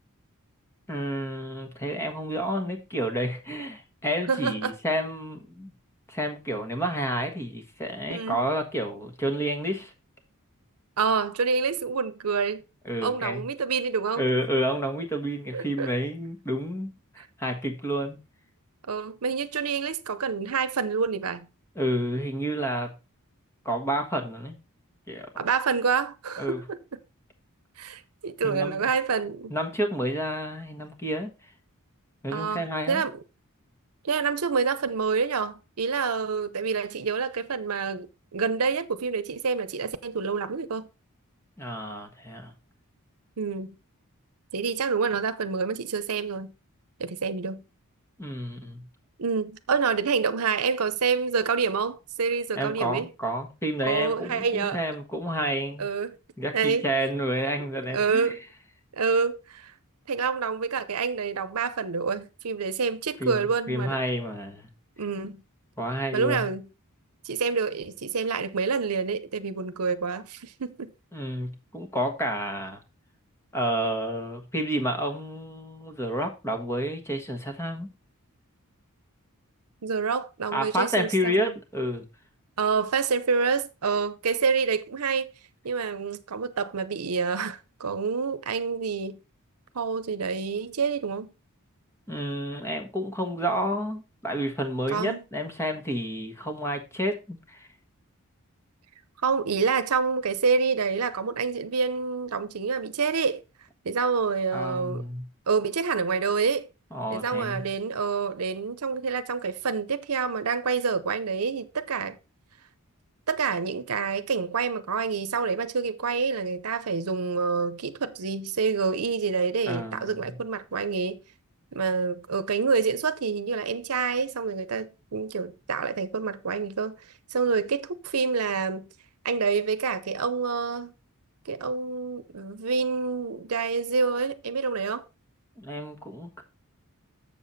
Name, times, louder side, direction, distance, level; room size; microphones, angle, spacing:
voice 1, 0.9-5.7 6.1-9.9 12.8-13.4 14.2-18.2 21.7-22.9 23.6-24.6 25.1-25.3 26.4-26.6 28.4-28.9 29.5-31.3 32.2-33.0 41.6-42.5 48.2-48.8 52.6-55.9 56.4-58.4 63.2-63.4 63.7-64.7 65.8-66.4 71.1-72.8 73.5-77.9 80.5-82.1 92.1-97.7 104.5-105.2 106.9-107.6 119.7-120.4 135.6-136.4, equal, 10° left, 1.3 m, -30 dB
voice 2, 4.3-4.8 8.1-8.4 11.0-12.6 13.0-14.2 15.5-15.9 17.2-17.3 18.9-21.5 25.4-27.0 27.8-29.5 32.3-33.2 34.0-38.1 38.3-40.9 43.4-43.8 44.5-46.5 47.0-47.6 49.2-53.1 53.9-54.8 55.8-56.2 56.5-56.9 57.9-58.4 59.0-59.7 60.1-64.0 65.0-65.4 66.1-66.7 67.2-70.9 79.8-81.5 82.6-85.3 85.6-89.2 89.7-91.3 94.9-95.2 99.2-103.4 103.8-105.0 105.5-106.6 107.1-112.2 113.3-121.2 121.7-127.0 127.3-128.9 129.2-130.9 131.5-135.0, right 5 dB, 85° right, 0.8 m, -27 dB
7.2 x 6.9 x 4.1 m
head